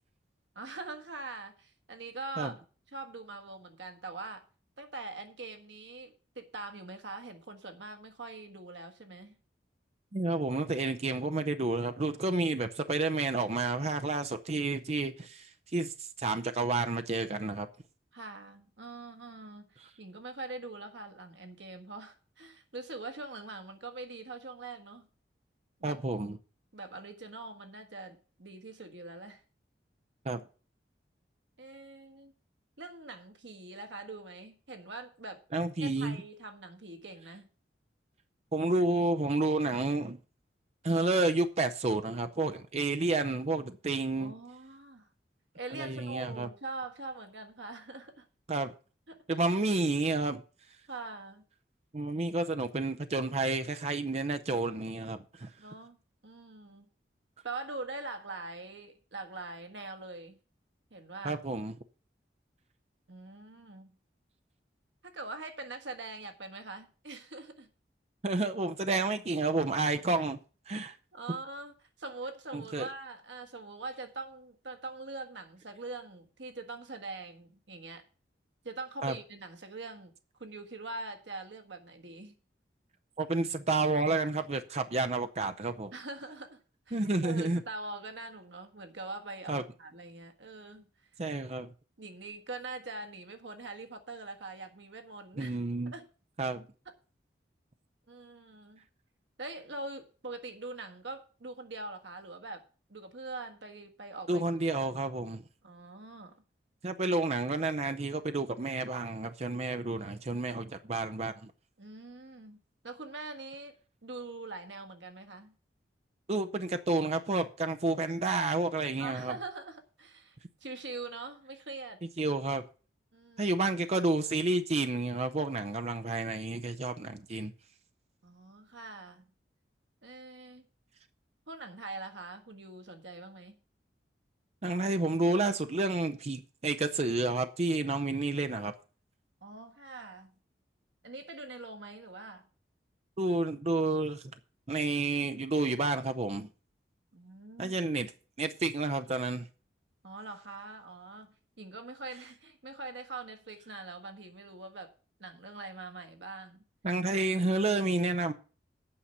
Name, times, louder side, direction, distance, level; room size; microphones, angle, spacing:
voice 1, 0.5-2.6 2.9-4.4 4.8-9.3 18.1-25.1 25.8-26.0 26.7-29.4 31.6-32.3 32.8-35.4 35.8-37.5 44.2-45.1 45.5-48.3 49.1-49.2 50.9-51.4 55.6-56.0 56.2-56.9 57.4-60.4 60.9-61.4 63.1-64.0 65.0-67.7 70.7-78.0 78.6-80.1 80.4-82.4 85.9-86.6 86.9-90.9 92.0-95.6 95.9-96.1 96.8-96.9 98.1-98.8 99.4-102.6 102.9-104.4 104.9-105.0 105.6-106.3 111.8-112.6 112.8-113.7 114.0-115.5 119.0-122.0 123.1-123.5 128.2-129.3 130.0-130.7 131.5-133.6 139.4-140.4 141.0-142.5 147.1-147.8 150.0-154.9 155.2-156.6, right 3 dB, 85° right, 1.5 m, -43 dB
voice 2, 10.1-15.5 15.7-17.7 25.8-26.4 30.3-30.4 35.5-36.2 38.5-40.2 40.8-44.3 45.7-46.5 48.5-48.7 49.3-50.4 51.9-55.5 61.2-61.7 68.2-70.4 70.7-70.9 72.5-72.9 79.0-79.1 83.2-85.9 86.9-87.6 89.5-89.6 91.2-91.7 95.4-95.9 96.4-96.6 104.3-105.4 106.8-111.5 116.3-119.3 122.2-122.6 123.4-127.5 134.6-138.7 143.2-144.2 144.7-146.5 147.6-148.1 148.4-149.5 156.8-158.3, right 2 dB, 35° right, 0.6 m, -30 dB
8.7 x 5.7 x 8.0 m
head